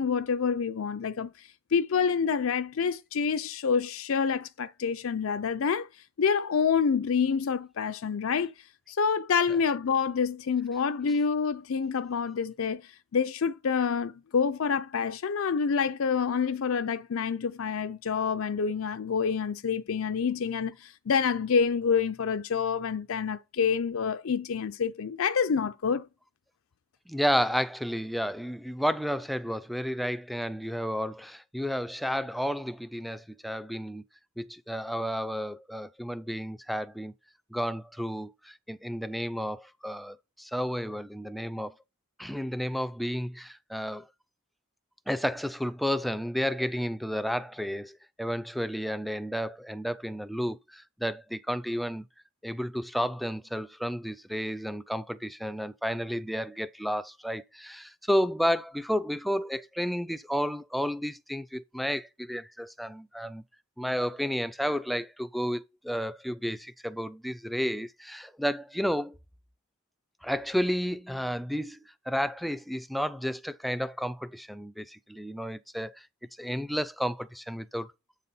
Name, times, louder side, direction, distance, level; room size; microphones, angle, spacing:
voice 1, 0.0-5.9 6.2-8.5 8.9-12.8 13.1-26.1, left 6 dB, 70° left, 0.5 m, -27 dB
voice 2, 27.1-34.0 34.4-37.1 37.5-41.7 42.2-44.1 45.1-52.1 52.4-63.4 63.8-69.2 70.2-71.8 72.1-76.1 76.4-77.9, equal, ahead, 0.4 m, -31 dB
8.1 x 4.1 x 5.4 m
head